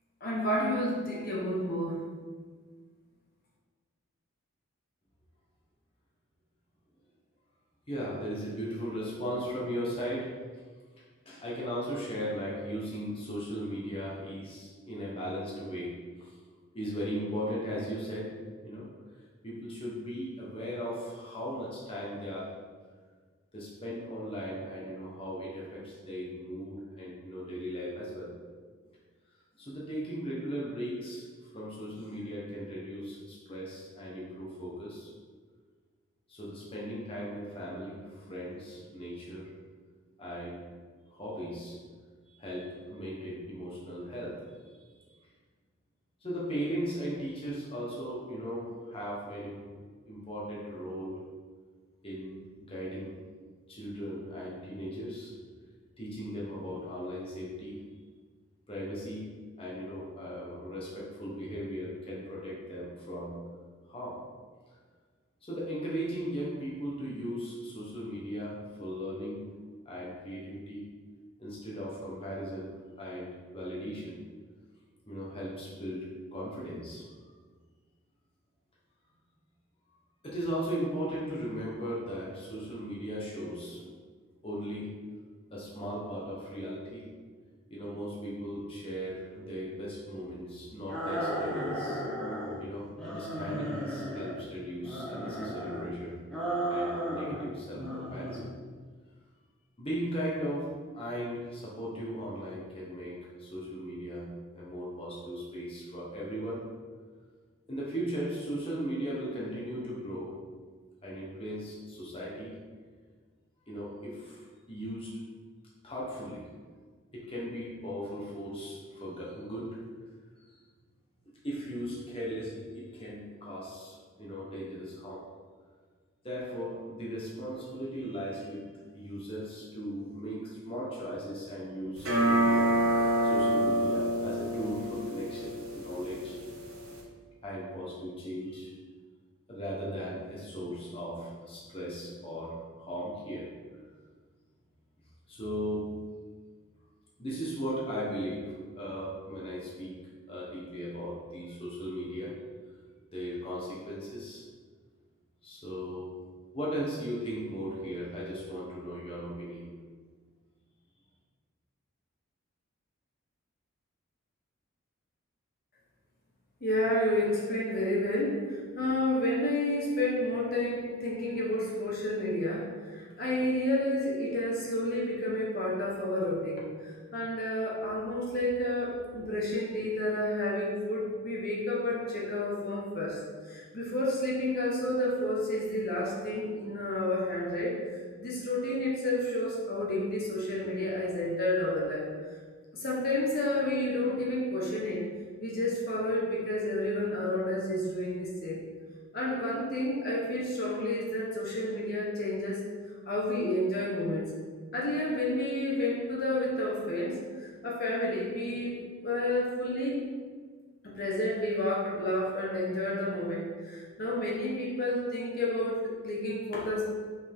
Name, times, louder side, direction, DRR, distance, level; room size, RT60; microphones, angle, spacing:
voice 1, 0.2-2.0 166.6-192.1 192.7-195.0 195.4-198.6 199.1-202.6 203.1-204.3 204.7-210.0 210.8-216.8, left 1 dB, 45° left, -4 dB, 1.3 m, -30 dB
voice 2, 7.9-10.4 11.2-16.4 16.7-18.4 18.6-18.9 19.4-22.6 23.5-28.4 29.6-35.1 36.3-39.5 40.2-40.8 41.1-41.8 42.4-45.1 46.2-49.7 50.1-51.2 52.0-53.2 53.7-55.3 56.0-57.8 58.7-63.5 63.9-64.2 65.4-69.5 69.8-70.9 71.4-74.3 75.1-77.0 80.2-84.0 84.4-84.9 85.5-87.1 87.7-92.0 92.6-96.3 96.7-98.5 99.8-106.7 107.7-110.4 111.0-112.6 113.6-115.2 115.8-116.5 117.1-119.8 120.4-120.5 121.4-125.3 126.2-132.9 133.2-136.4 137.4-138.7 139.5-143.8 145.3-145.9 147.2-150.0 150.3-152.4 153.1-154.4 155.4-156.2 156.5-159.7, equal, 25° left, -5 dB, 1.2 m, -37 dB
sound 1, 90.9-92.6 93.0-94.4 94.8-95.9 96.3-97.5 97.7-98.5, right 1 dB, 5° left, 1.0 m, -34 dB
sound 2, 132.0-137.0, right 1 dB, 80° right, 1.8 m, -28 dB
6.1 x 5.5 x 3.7 m, 1.5 s
head